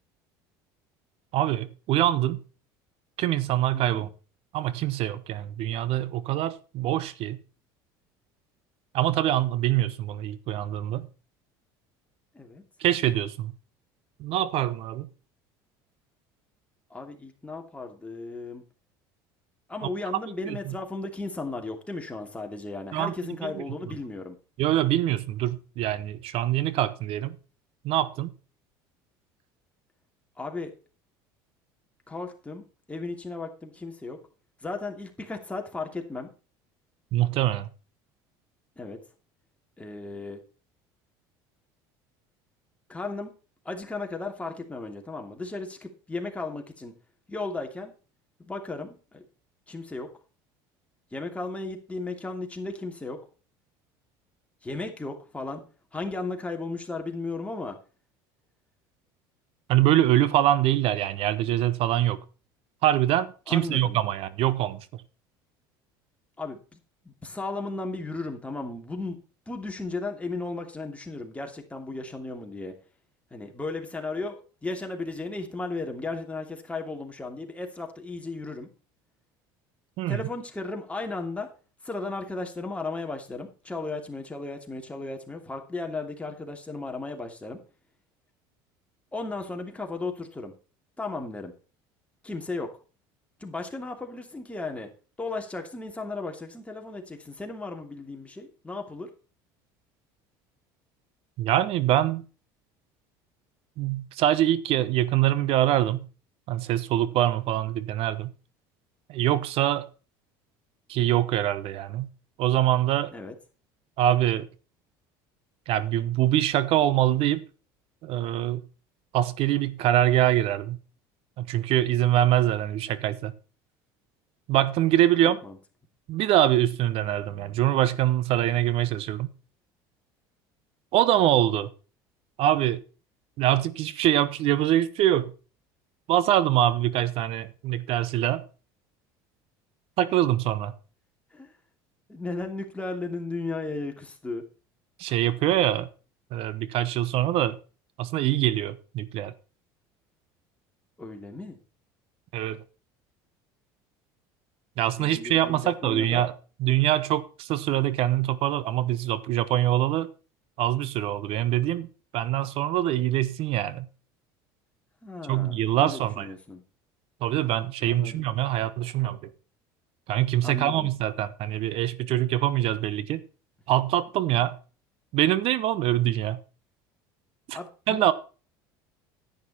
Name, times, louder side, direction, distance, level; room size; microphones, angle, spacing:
voice 1, 1.3-2.4 3.2-4.1 4.5-7.4 8.9-11.1 12.8-13.5 14.2-15.1 20.4-20.8 22.9-23.1 23.4-23.6 24.6-27.4 27.8-28.3 37.1-37.7 59.7-62.2 62.8-65.0 80.0-80.2 101.4-102.3 103.8-106.1 106.5-108.3 109.1-109.9 110.9-112.1 112.4-113.1 114.0-114.5 115.7-117.5 118.0-118.6 119.1-120.8 121.4-123.3 124.5-125.4 126.1-129.3 130.9-131.7 132.4-132.8 133.4-135.3 136.1-138.4 140.0-140.7 145.0-145.9 146.3-147.6 148.0-149.3 152.3-152.6 154.8-156.3 156.6-160.1 160.6-161.9 162.1-163.9 165.3-166.3 167.2-169.3 170.1-173.2 173.7-174.6 175.1-176.4 177.5-177.6 177.9-178.1, right 13 dB, 60° right, 1.1 m, -24 dB
voice 2, 3.7-4.1 12.3-12.6 16.9-18.6 19.7-24.4 30.4-30.7 32.1-34.2 34.6-36.3 38.8-39.0 39.8-40.4 42.9-43.3 43.6-46.9 47.3-47.9 48.4-49.2 49.7-50.1 51.1-53.2 54.6-55.6 55.9-57.8 63.5-64.0 66.4-66.8 67.0-69.2 69.5-72.7 73.3-78.7 80.1-81.5 81.8-87.6 89.1-90.5 91.0-91.5 92.2-92.7 93.4-94.9 95.2-99.1 113.1-113.3 125.4-125.6 141.3-141.5 142.1-144.4 151.0-151.6 155.0-156.3 165.0-166.6 167.8-168.3 170.4-170.9 174.3-174.4 177.5-178.1, left 3 dB, 10° left, 2.7 m, -35 dB
10.5 x 9.4 x 4.3 m
supercardioid pair, 90°, 11 cm